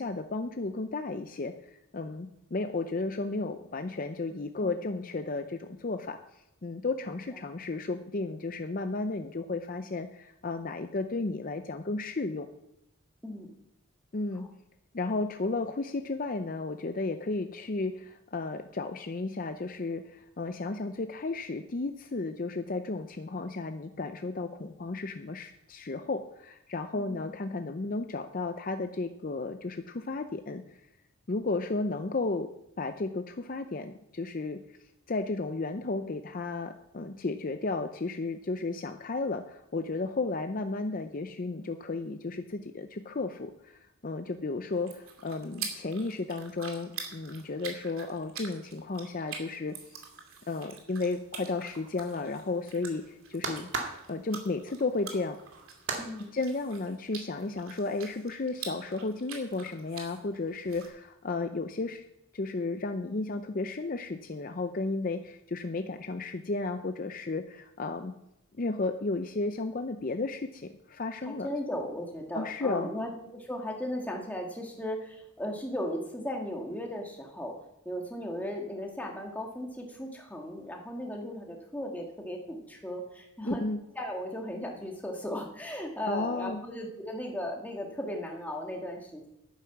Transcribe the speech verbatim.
下的帮助更大一些。嗯，没有，我觉得说没有完全就一个正确的这种做法，嗯，都尝试尝试，说不定就是慢慢的你就会发现啊、呃、哪一个对你来讲更适用。嗯，嗯，然后除了呼吸之外呢，我觉得也可以去呃找寻一下，就是呃想想最开始第一次就是在这种情况下你感受到恐慌是什么时时候，然后呢看看能不能找到它的这个就是出发点。如果说能够把这个出发点就是在这种源头给它嗯解决掉，其实就是想开了，我觉得后来慢慢的也许你就可以就是自己的去克服。嗯，就比如说，嗯，潜意识当中，嗯，你觉得说，哦，这种情况下就是，嗯，因为快到时间了，然后所以就是，呃，就每次都会这样，尽量呢去想一想说，哎，是不是小时候经历过什么呀，或者是，呃，有些是就是让你印象特别深的事情，然后跟因为就是没赶上时间啊，或者是呃任何有一些相关的别的事情发还生了。真有，我觉哦，得，嗯，你是啊，要这么说，还真的想起来，其实，呃，是有一次在纽约的时候，有从纽约那个下班高峰期出城，然后那个路上就特别特别堵车，然后嗯嗯，下来我就很想去厕所，呃，然后哦，就觉得那个那个特别难熬那段时间。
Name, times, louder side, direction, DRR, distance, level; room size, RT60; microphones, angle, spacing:
voice 1, 0.0-6.2 6.6-12.5 14.1-14.5 14.9-30.8 31.3-32.5 32.8-34.6 35.1-49.8 50.5-53.7 54.1-55.4 56.3-62.0 62.3-68.1 68.6-71.5 72.3-72.9 83.4-83.8 86.1-86.6, left 3 dB, 40° left, 7 dB, 0.6 m, -33 dB
voice 2, 26.9-27.3 56.0-56.4 71.2-77.6 77.9-83.6 84.0-89.3, left 1 dB, 10° left, 0 dB, 1.9 m, -36 dB
sound 1, 44.7-60.9, right 5 dB, 80° right, 2.6 m, -45 dB
sound 2, 50.9-56.1, right 3 dB, 60° right, 2.2 m, -40 dB
11.5 x 9.5 x 6.0 m, 0.84 s
head